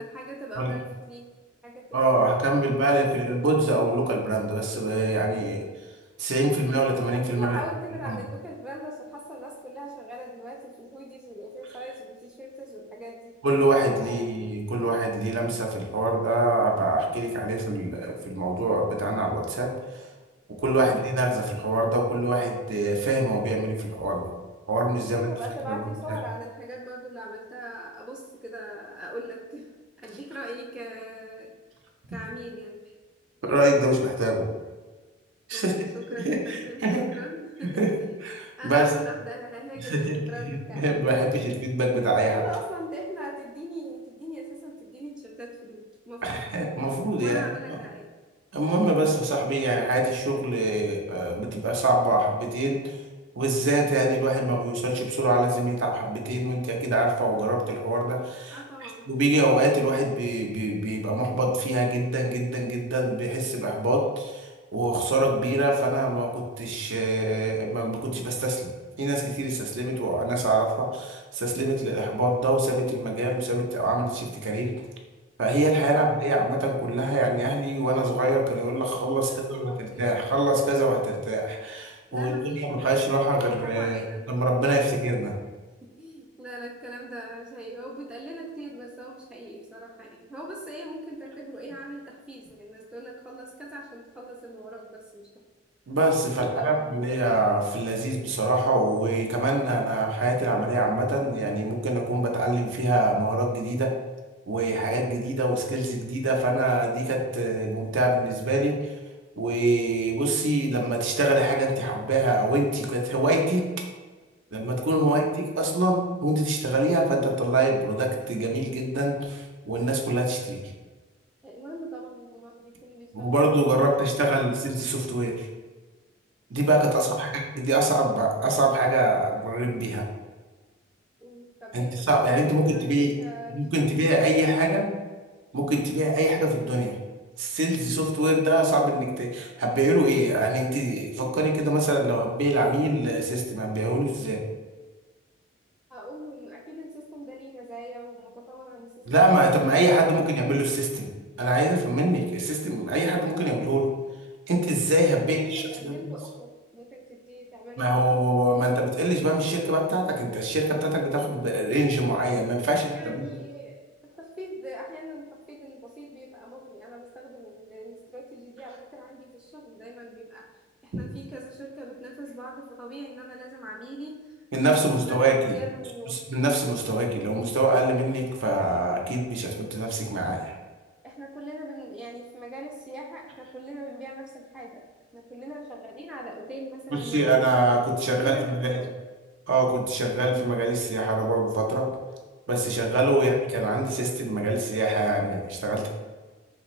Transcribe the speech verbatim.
حاجة تبقى برايفت، حاجة كده. اه هكمل بقى في البودز او لوكال براند، بس يعني تسعين في المية ولا ممكن ثمانين في المية نحاول نبعد عن منهم. اللوكال براند عشان حاسة الناس كلها شغالة دلوقتي في الهوديز والاوفر سايز والتي شيرتز والحاجات دي. كل واحد ليه كل واحد ليه لمسة في الحوار ده، هبقى احكي لك عليه في ال- في الموضوع بتاعنا على الواتساب. وكل واحد ليه نبذة في الحوار ده، وكل واحد فاهم هو بيعمل ايه في الحوار ده. الحوار مش زي ما انت تبقى فاكر تبعتلي إنه صور سهل. عن الحاجات برضو اللي عملتها ابص كده، اقول لك اديك رأيي ك كعميل يعني. رأيك ده مش محتاجه. اوكي، شكرا شكرا. انا بس اصلا هبدأ ههاجم البراند بتاعك. ما بحبش الفيدباك بتاع اي حد. ايوه، اصلا انت احنا هتديني تديني اساسا تديني تيشرتات فلوس المفروض، المفروض وانا اعمل يعني. لك دعاية. المهم بس يا صاحبي، يعني حياة الشغل آه، بتبقى صعبة حبتين، والذات يعني الواحد ما بيوصلش بسرعة، لازم يتعب حبتين، وانت اكيد عارفة وجربت الحوار ده. اه طبعا. وبيجي اوقات الواحد بي بي بيبقى محبط فيها جدا جدا جدا، بيحس باحباط وخساره كبيره. فانا ما كنتش ما كنتش بستسلم. في ناس كتير استسلمت، وناس اعرفها استسلمت للاحباط ده وسابت المجال وسابت وعملت شيفت كارير. فهي الحياه العمليه عامه كلها، يعني اهلي وانا صغير كانوا يقول لك خلص كذا وهترتاح، خلص كذا وهترتاح. لا لا والدنيا ما فيهاش راحه غير حرام علينا. لما ربنا يفتكرنا. لا لا، الكلام ده مش حقيقي، هو بيتقال لنا كتير بس هو مش حقيقي بصراحة يعني. هو بس ايه، ممكن تعتبره ايه، عامل تحفيز يعني، الناس تقول لك خلص كذا عشان تخلص اللي وراك بس مش أكتر. بس فالحياة العملية في اللذيذ بصراحة. وكمان أنا حياتي العملية عامة يعني ممكن أكون بتعلم فيها مهارات جديدة وحاجات جديدة وسكيلز جديدة، فأنا دي كانت ممتعة بالنسبة لي. وبصي، لما تشتغلي حاجة أنت حباها أو أنت كانت هوايتك، لما تكون هوايتك أصلا وأنت تشتغليها، فأنت تطلعي برودكت جميل جدا والناس كلها تشتريه. المهم طبعا ان الواحد يكون بيشتغل وبرضه بإخلاص. جربت أشتغل سيلز سوفت وير. دي بقى كانت اصعب حاجه، دي اصعب اصعب حاجه مريت بيها. مم. طب انت ايه صعب يعني، انت ممكن مثلا تبيع ممكن تبيع اي حاجه، ممكن تبيع اي حاجه في الدنيا. السيلز سوفت وير ده صعب انك ت- هتبيع له ايه يعني. انت فكري كده مثلا، لو هتبيع العميل سيستم هتبيعه له ازاي؟ هقول اكيد السيستم ده ليه مزايا ومتطور عن السيستم لا، ما طب ما التاني. اي حد ممكن يعمل له السيستم. انا عايز افهم منك، السيستم اي حد ممكن يعمله له، انت ازاي هتبيع ممكن الشخص ده؟ تقدم له اوفر، ممكن تدي تعملي ما له اوفر. هو ما انت بتقلش بقى من الشركه بقى بتاعتك، انت الشركه بتاعتك بتاخد رينج معين، ما ينفعش انت تعمل. يعني التخفيض احيانا، التخفيض البسيط بيبقى مغني. انا بستخدم ال- الاستراتيجي دي على فكره عندي في الشغل دايما، بيبقى احنا في كذا شركه بتنافس بعض، فطبيعي ان انا لازم عميلي من نفس يكون مستواكي. اختياره. بص، من نفس مستواكي، لو مستوى اقل منك فاكيد مش هتحط نفسك معاه. احنا كلنا بن يعني في مجال السياحه احنا كلنا بنبيع نفس الحاجه، احنا كلنا شغالين على اوتيل مثلا بصي، معين، انا كنت شغال في كلنا مجال بنبيع. اه كنت شغال في مجال السياحه ده برضه فتره، بس شغاله يعني كان عندي سيستم مجال السياحه، يعني اشتغلت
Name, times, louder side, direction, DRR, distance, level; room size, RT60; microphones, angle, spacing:
voice 1, 0.0-1.3 1.6-2.7 3.0-3.5 7.3-13.3 14.0-14.4 25.0-29.7 30.0-31.5 32.1-32.8 35.5-36.8 37.1-37.7 38.0-38.2 38.6-40.8 41.2-41.3 42.2-46.4 47.2-48.1 58.5-59.1 79.2-80.2 82.1-84.2 85.8-95.3 96.4-97.1 121.4-123.7 126.9-127.2 131.2-132.1 132.5-133.9 145.9-149.7 155.1-158.2 158.5-158.7 162.6-163.8 164.1-170.5 170.8-174.2 174.9-176.2 181.0-184.9 185.1-187.5 188.1-188.9, right 1 dB, 5° right, -2 dB, 0.4 m, -40 dB
voice 2, 1.9-5.6 6.2-7.6 8.0-8.2 13.4-19.7 20.6-24.3 24.7-25.3 25.7-25.9 33.4-34.5 35.5-35.7 36.2-37.0 37.6-37.9 38.2-38.9 39.8-40.2 40.4-42.4 46.2-47.4 48.5-53.0 53.4-58.5 59.1-68.7 69.0-74.7 75.4-84.0 84.3-85.4 95.9-103.9 104.5-108.8 109.4-113.7 114.5-120.7 123.1-125.5 126.5-130.1 131.7-133.1 133.5-134.9 135.5-137.0 137.4-144.4 149.1-151.1 151.4-153.9 154.5-156.1 157.8-163.4 170.9-171.0 174.5-175.6 176.1-180.6 186.9-188.6 189.5-191.9 192.5-195.9, right 1 dB, 75° right, 1 dB, 0.5 m, -24 dB
3.4 x 2.5 x 3.0 m, 1.3 s
head